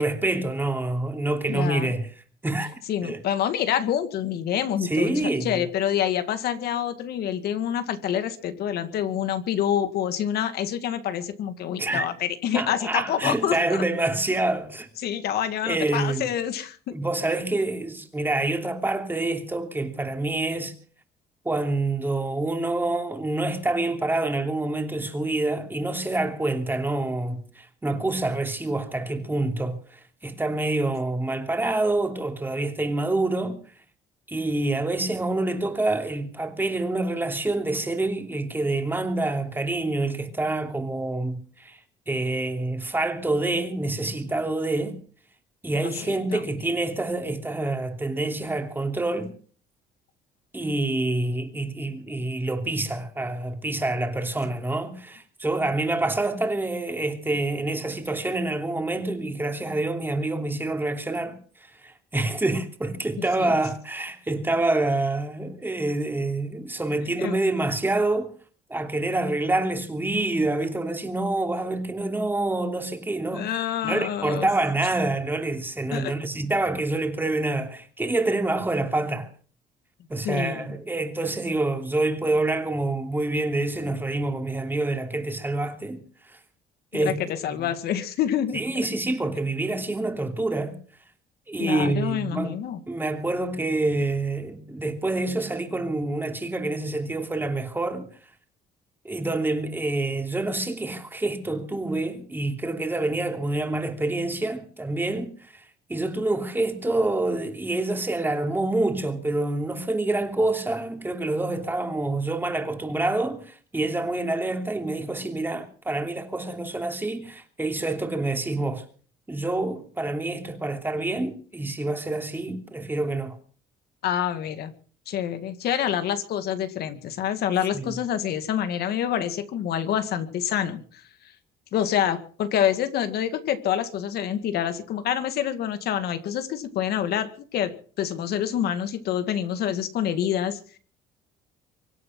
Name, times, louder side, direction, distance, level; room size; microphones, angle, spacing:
voice 1, 0.0-2.1 2.4-2.7 3.0-3.2 4.8-5.6 11.8-12.1 12.5-14.9 15.6-16.3 16.9-20.7 21.4-33.6 34.3-41.8 42.1-45.0 45.6-49.3 50.5-61.4 61.8-68.3 68.7-73.5 73.8-79.3 80.1-86.4 86.9-87.2 87.6-87.7 88.5-90.7 91.5-92.5 92.9-98.1 99.0-105.6 105.9-118.9 119.3-123.4 127.8-128.0, right 2 dB, 10° right, 3.1 m, -27 dB
voice 2, 1.5-1.9 2.9-13.8 15.0-17.0 45.8-46.4 63.4-63.6 67.2-67.4 73.3-74.5 75.9-76.1 80.2-80.7 86.9-88.6 91.6-92.8 124.0-124.7 125.1-131.0 131.7-140.8, left 10 dB, 70° left, 1.9 m, -27 dB
24.5 x 9.6 x 6.0 m
cardioid pair, 110°, 17 cm